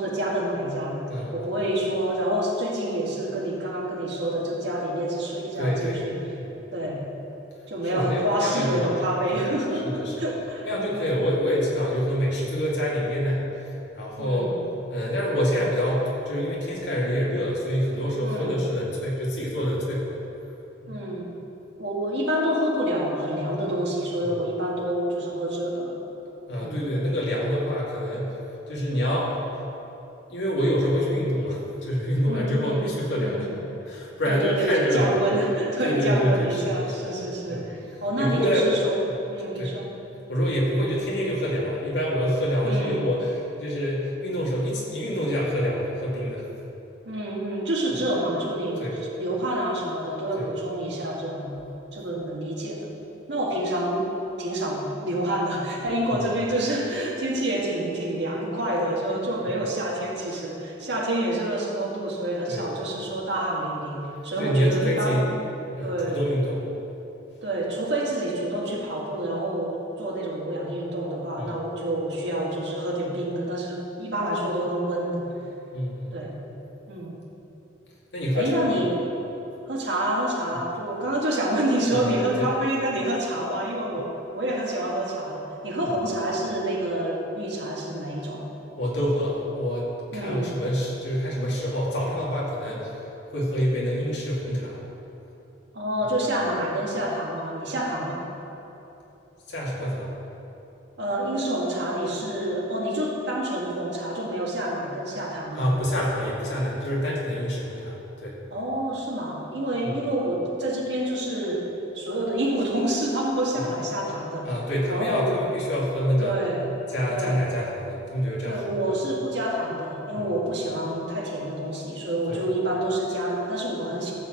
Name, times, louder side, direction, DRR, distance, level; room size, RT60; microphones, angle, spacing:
voice 1, 0.0-6.2 6.7-7.0 7.7-10.7 10.9-11.2 14.2-14.5 18.2-18.6 20.9-21.3 21.8-26.0 26.6-26.9 32.3-32.9 33.2-33.5 34.3-39.0 39.3-39.9 42.6-43.1 47.1-48.9 49.2-51.5 51.9-52.9 53.3-54.1 54.4-65.4 65.8-66.2 67.4-75.2 76.1-76.4 76.9-77.2 78.3-79.0 79.7-88.5 90.1-90.5 95.7-98.3 101.0-105.7 108.5-111.7 111.9-114.5 114.9-115.3 116.2-116.7 117.1-117.4 118.4-124.1, right 1 dB, 65° right, -3 dB, 1.9 m, -28 dB
voice 2, 1.1-1.5 5.6-6.0 6.4-6.5 7.9-9.0 9.3-9.4 9.8-10.3 10.6-13.5 13.9-14.5 14.9-20.2 20.8-21.0 24.2-24.3 26.5-28.4 28.7-29.3 30.3-33.5 33.9-35.1 35.8-37.1 37.5-37.7 38.2-38.7 39.6-39.8 40.3-43.3 43.6-46.5 48.8-49.0 50.3-50.5 56.2-56.3 62.5-62.7 64.4-65.3 65.7-66.6 71.3-71.6 75.7-76.1 78.1-78.8 81.9-82.5 88.8-92.9 93.3-94.8 99.5-100.1 105.5-108.4 109.8-109.9 114.4-116.3 116.9-118.6 120.1-120.3 122.3-122.4, equal, 70° left, -5 dB, 2.4 m, -26 dB
12.5 x 4.5 x 7.7 m, 2.9 s
head